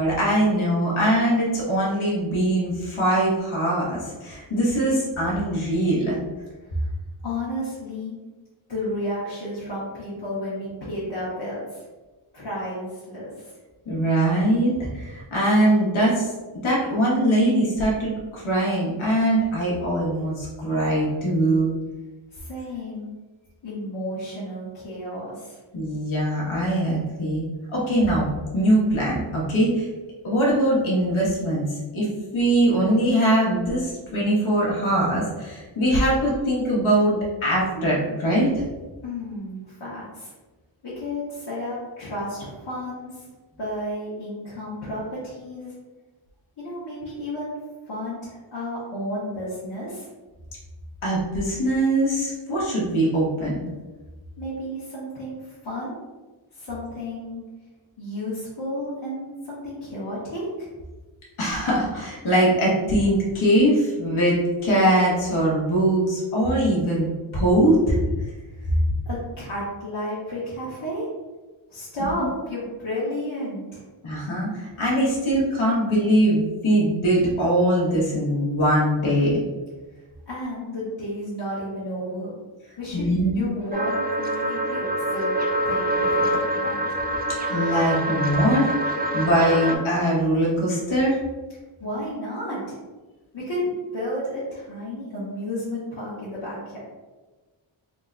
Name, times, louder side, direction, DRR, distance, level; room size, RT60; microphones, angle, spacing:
voice 1, 0.0-6.1 13.9-16.3 16.6-21.7 25.7-27.4 27.7-28.3 28.5-29.9 30.2-31.6 31.9-32.1 32.3-38.6 51.0-53.6 61.4-68.0 72.0-72.3 74.0-79.4 82.9-83.4 87.5-88.7 89.1-91.2, right 1 dB, 80° left, -5 dB, 1.2 m, -22 dB
voice 2, 7.2-8.1 8.7-11.8 12.3-13.5 22.3-23.1 23.6-25.6 39.0-40.3 40.8-43.2 43.6-45.7 46.6-47.6 47.8-50.1 54.4-55.9 56.5-57.4 58.0-60.7 68.6-68.7 69.0-71.1 71.7-73.8 80.3-82.3 82.8-83.0 83.3-85.3 85.6-86.8 91.8-92.8 93.3-96.8, left 1 dB, 60° left, -9 dB, 1.1 m, -32 dB
sound 1, 83.7-89.7, right 1 dB, 25° right, 0.3 m, -25 dB
3.6 x 2.2 x 3.8 m, 1.2 s
wide cardioid pair, 120°, 48 cm